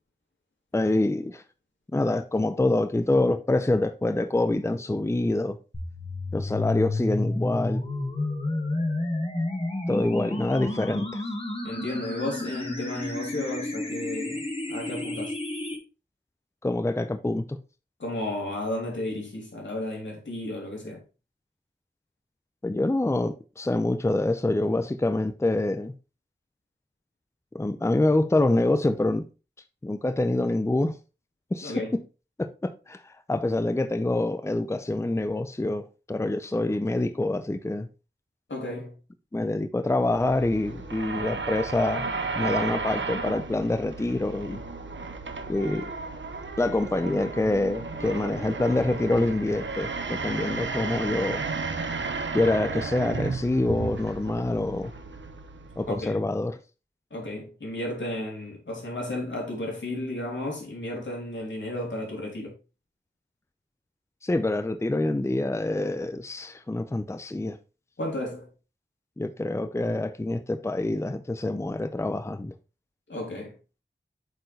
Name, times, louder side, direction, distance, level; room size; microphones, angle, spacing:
voice 1, 0.7-1.4 1.9-5.6 6.3-7.9 9.9-11.2 16.6-17.6 22.6-25.9 27.5-29.2 29.8-31.0 31.5-32.0 32.4-37.9 39.3-42.1 42.3-44.6 45.5-45.9 46.6-51.4 52.3-54.9 55.8-56.6 64.2-67.6 69.2-72.5, left 2 dB, 15° left, 0.6 m, -26 dB
sound 1, 5.7-15.8, left 2 dB, 30° left, 2.0 m, -30 dB
voice 2, 11.6-15.3 18.0-21.0 31.6-31.9 38.5-39.0 55.9-56.2 57.1-62.5 68.0-68.5 73.1-73.5, left 1 dB, 85° left, 2.8 m, -33 dB
sound 2, 39.9-56.2, right 4 dB, 80° right, 0.8 m, -34 dB
8.0 x 4.5 x 3.3 m
wide cardioid pair, 55°, 19 cm